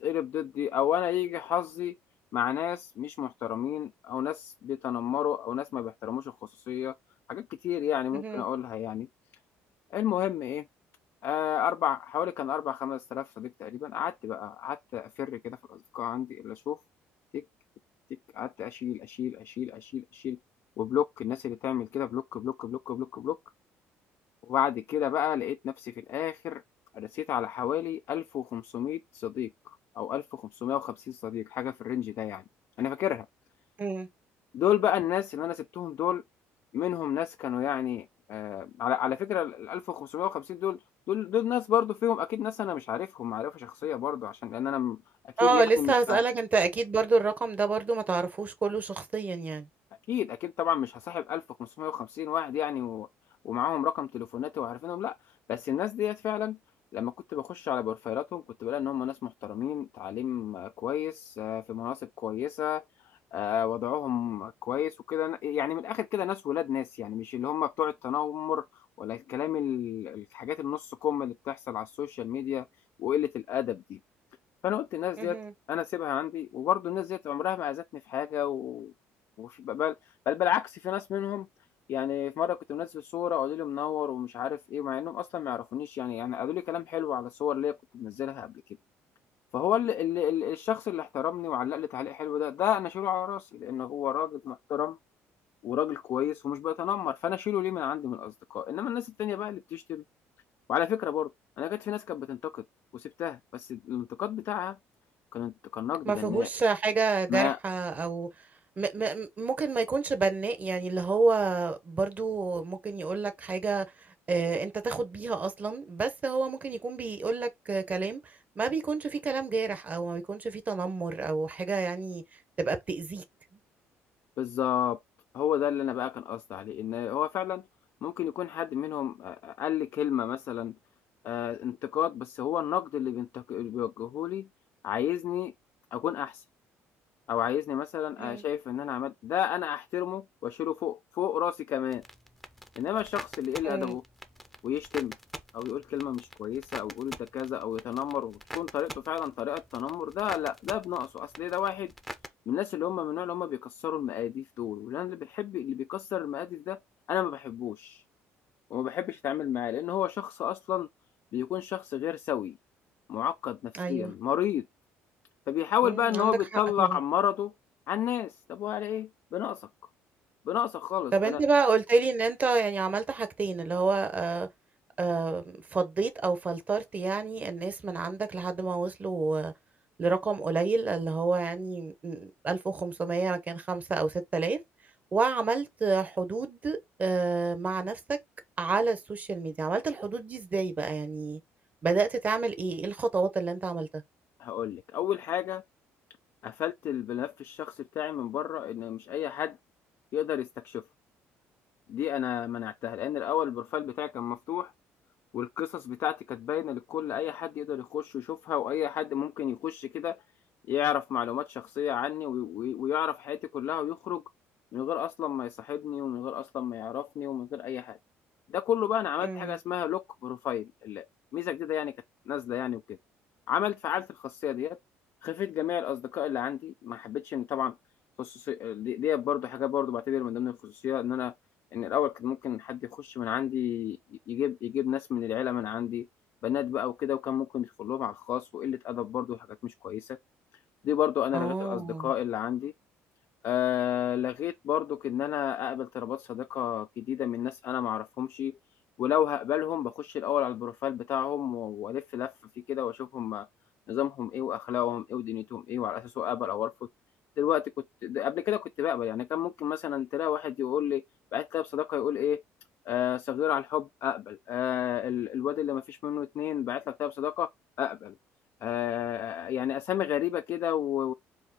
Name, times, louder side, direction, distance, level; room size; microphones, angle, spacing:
voice 1, 0.0-2.0 2.3-6.9 7.3-9.1 9.9-10.7 11.2-16.8 17.3-17.4 18.3-20.4 20.8-23.4 24.5-26.6 26.9-29.5 30.0-32.4 32.8-33.3 34.5-36.2 36.7-40.8 41.1-45.0 45.4-46.2 50.1-53.1 53.4-56.6 56.9-62.8 63.3-68.6 69.0-72.7 73.0-74.0 74.6-75.4 75.7-78.9 79.4-81.5 81.9-88.5 89.5-95.0 95.6-100.0 100.7-101.3 101.6-102.6 102.9-104.8 105.3-106.5 107.3-107.6 124.4-125.0 125.3-127.6 128.0-130.7 131.2-134.5 134.8-135.5 135.9-136.4 137.3-142.0 142.8-144.0 144.6-145.1 145.5-151.9 152.5-156.8 157.1-158.0 158.7-160.9 161.3-162.6 163.1-164.7 165.5-167.5 167.9-169.7 170.5-171.4 194.4-195.6 196.4-199.6 200.1-200.8 201.9-204.7 205.3-210.2 210.7-214.2 214.7-218.0 218.5-221.1 221.3-222.0 222.3-223.0 223.5-224.8 225.2-227.7 228.2-231.3 231.7-234.0 234.3-236.1 236.4-240.2 240.8-242.7 243.4-248.6 249.0-253.5 253.9-256.7 257.4-261.0 261.3-262.4 262.9-267.5 267.8-268.2 268.6-271.1, left 11 dB, 55° left, 0.4 m, -31 dB
voice 2, 8.1-8.4 33.8-34.1 45.4-49.7 75.2-75.5 106.0-108.3 108.8-113.9 114.3-118.2 118.6-122.2 122.6-123.2 138.2-138.4 143.6-144.0 163.8-164.1 165.8-166.3 166.8-167.0 171.1-174.5 175.0-179.5 180.0-184.6 185.1-188.2 188.6-191.4 191.8-194.0 219.2-219.5 241.3-242.1, right 4 dB, 30° right, 1.0 m, -29 dB
sound 1, 141.9-152.3, equal, ahead, 0.7 m, -45 dB
4.6 x 2.3 x 4.0 m
cardioid pair, 115°, 5 cm